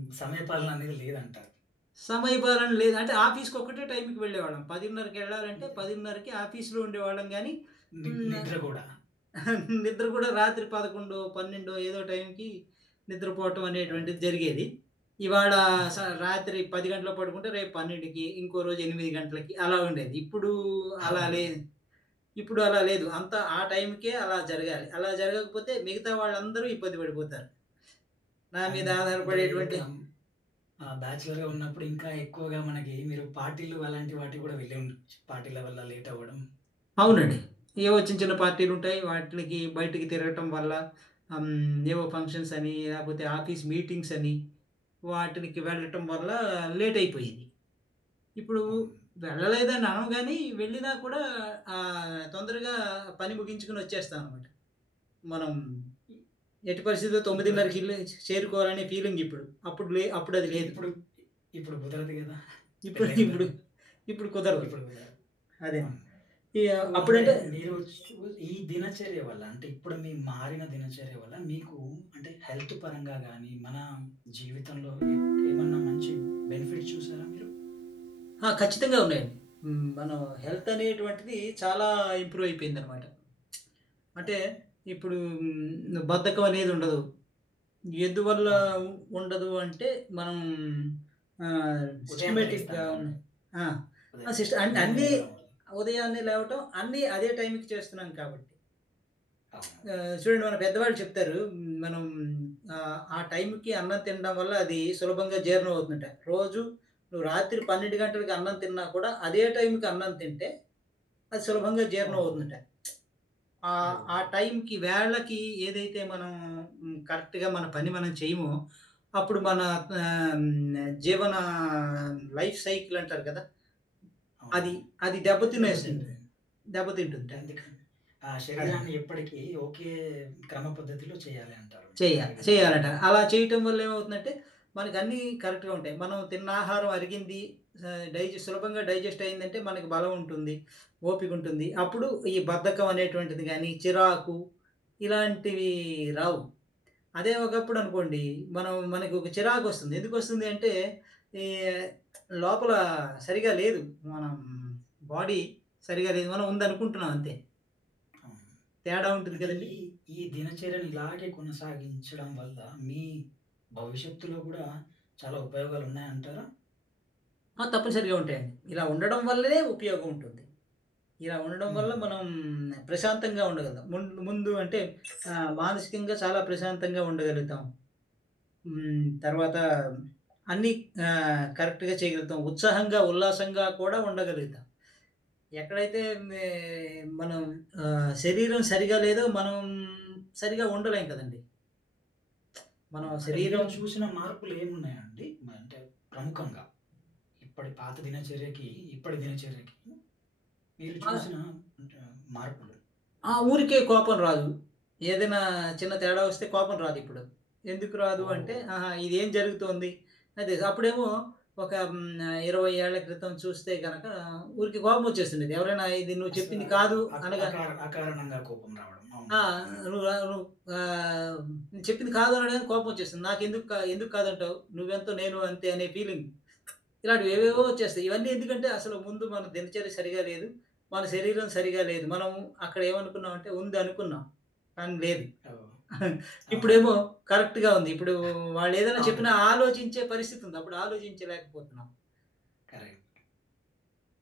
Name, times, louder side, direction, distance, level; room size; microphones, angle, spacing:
voice 1, 0.0-1.5 5.5-5.9 7.9-9.0 13.9-14.1 15.7-16.0 21.0-21.4 28.6-30.1 30.8-34.9 35.3-36.5 48.6-48.9 56.1-56.2 57.3-57.7 60.4-61.0 61.5-62.6 62.9-63.5 64.6-65.1 65.8-66.0 66.8-77.5 80.4-80.7 84.2-84.4 88.4-88.7 92.1-93.0 94.1-95.3 99.5-99.8 112.0-112.3 113.8-114.1 124.4-124.7 125.4-126.0 127.3-127.8 128.2-132.5 158.2-158.5 159.3-163.3 163.7-164.8 165.2-166.5 171.7-172.0 193.0-195.8 196.1-196.6 197.6-199.9 200.8-202.7 208.2-208.5 216.3-219.8 227.3-227.6 235.4-235.8 236.5-236.7 238.2-238.3 238.9-239.3 242.7-242.9, left 1 dB, 30° left, 1.4 m, -38 dB
voice 2, 2.0-7.6 8.1-8.5 9.3-12.6 13.1-14.7 15.2-21.6 22.4-27.5 28.5-29.8 30.8-30.9 37.0-37.4 37.8-40.9 41.3-44.5 45.0-47.4 48.4-54.4 55.2-55.9 56.6-60.7 62.8-63.5 64.1-64.7 65.6-65.9 66.5-67.4 78.4-83.1 84.2-84.6 84.9-87.1 87.8-91.0 91.4-93.1 93.5-93.8 94.2-95.3 95.7-98.4 99.8-106.7 107.1-110.5 111.3-112.6 113.6-118.6 119.1-123.4 124.5-126.0 126.7-127.4 128.6-128.7 132.0-134.4 134.7-144.5 145.0-146.5 147.1-151.0 151.3-151.9 152.3-154.7 155.0-155.5 155.9-157.4 158.9-159.7 167.6-170.4 171.2-177.7 178.6-180.1 180.5-184.6 185.5-191.4 192.9-193.8 201.0-201.2 203.2-204.6 205.0-207.3 207.6-210.0 210.4-211.3 211.6-217.5 219.3-226.3 227.0-230.5 230.9-234.2 234.8-235.3 235.9-241.9, equal, ahead, 0.5 m, -29 dB
Guitar, 75.0-78.6, right 6 dB, 65° right, 0.3 m, -31 dB
3.0 x 2.1 x 2.9 m
head